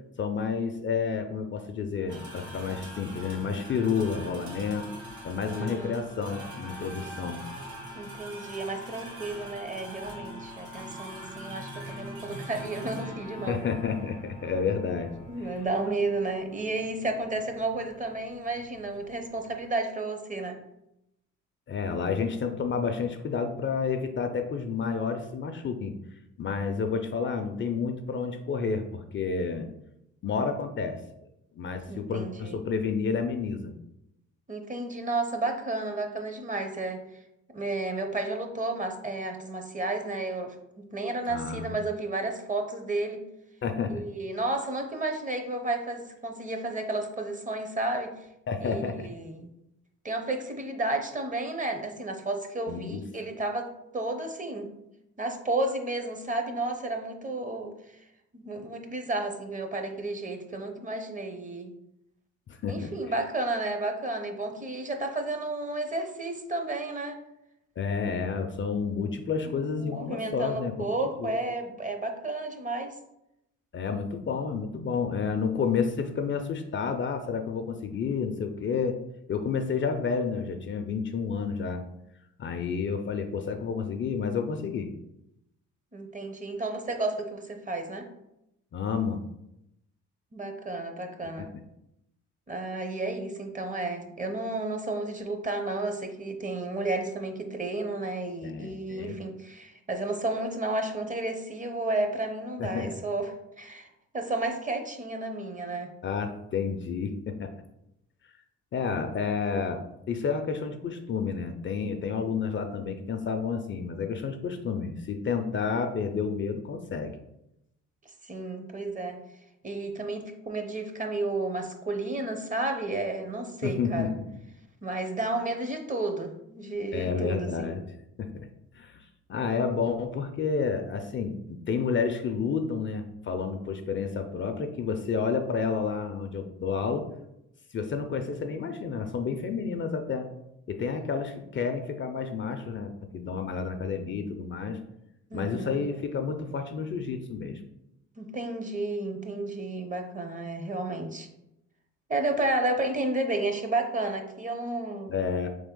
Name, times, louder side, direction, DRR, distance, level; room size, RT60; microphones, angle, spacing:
voice 1, 0.2-4.9 5.2-7.4 13.5-15.1 15.4-15.5 21.7-25.9 26.4-29.7 30.2-31.0 31.6-33.7 41.3-41.8 43.6-44.0 48.5-49.1 52.7-53.0 62.5-62.9 67.8-70.7 71.2-71.4 73.7-79.0 79.3-81.8 82.4-84.9 88.7-89.2 91.4-91.5 98.4-99.2 102.6-102.9 106.0-107.5 108.7-109.8 110.1-117.1 123.6-124.2 126.9-127.8 128.2-128.5 128.7-137.0 137.7-140.3 140.7-144.8 145.3-147.6 155.1-155.5, left 5 dB, 40° left, 6 dB, 0.4 m, -30 dB
sound 1, 2.1-19.7, equal, 75° right, 1.2 m, -43 dB
voice 2, 5.6-6.0 7.9-13.6 15.3-20.6 31.9-32.6 34.5-37.0 37.5-43.3 43.9-48.2 48.6-49.5 50.0-54.7 55.2-58.1 58.3-61.7 62.7-67.2 69.6-72.9 85.9-88.1 90.3-91.5 92.5-103.9 104.1-105.9 118.2-119.2 119.6-124.1 124.8-127.7 145.3-145.9 148.2-151.3 152.1-155.2, right 2 dB, 25° right, 5 dB, 0.7 m, -32 dB
3.6 x 3.4 x 3.7 m, 0.83 s
cardioid pair, 90°, 30 cm